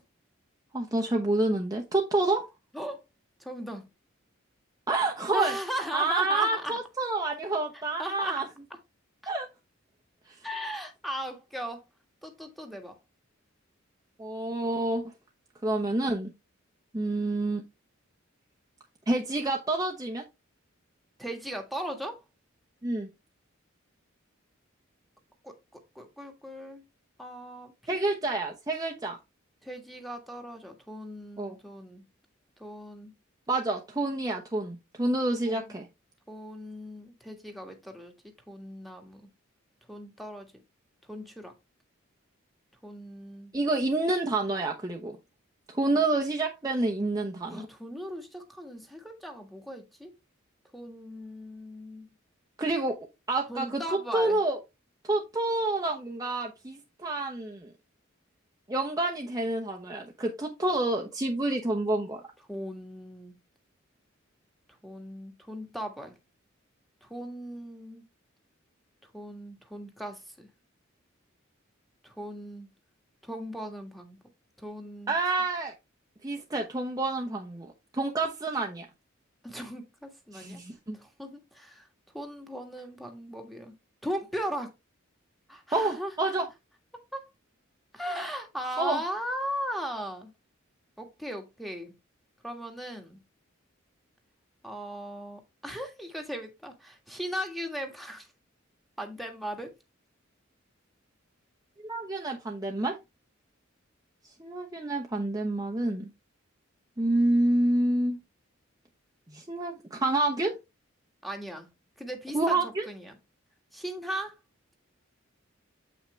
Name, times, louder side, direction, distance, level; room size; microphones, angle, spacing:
voice 1, 0.7-2.5 4.9-5.6 5.9-8.5 9.3-9.5 10.3-10.4 14.2-15.0 15.6-16.3 16.9-17.6 19.1-20.2 22.8-23.1 27.9-29.2 31.4-31.6 33.5-35.9 43.5-45.2 45.7-47.6 52.6-53.0 53.3-53.8 54.1-54.6 55.0-57.7 58.7-62.2 75.1-75.7 76.2-78.9 80.3-81.0 85.7-86.5 88.8-89.0 101.8-103.0 104.2-106.1 107.0-108.2 109.3-110.6 112.3-112.9, right 2 dB, 20° right, 0.9 m, -28 dB
voice 2, 3.4-3.9 5.3-6.8 7.7-8.4 9.2-9.3 10.4-11.8 12.2-13.0 21.2-22.2 25.4-25.5 25.9-26.8 27.2-27.7 29.6-32.0 32.6-33.1 35.4-35.7 36.3-38.1 38.5-39.3 39.9-40.5 41.1-41.5 42.8-43.5 45.9-46.0 47.5-50.1 50.7-52.1 53.5-54.4 62.5-63.4 64.8-66.1 67.0-68.0 69.1-70.5 72.0-72.7 73.2-74.2 74.6-75.1 79.4-80.6 80.9-81.9 82.1-83.7 84.0-84.7 85.5-86.1 87.1-87.2 87.9-90.3 91.0-91.9 92.4-93.2 94.6-98.3 99.0-99.7 111.2-111.7 112.0-113.2 113.7-114.3, equal, ahead, 1.6 m, -38 dB
8.1 x 5.8 x 3.3 m
head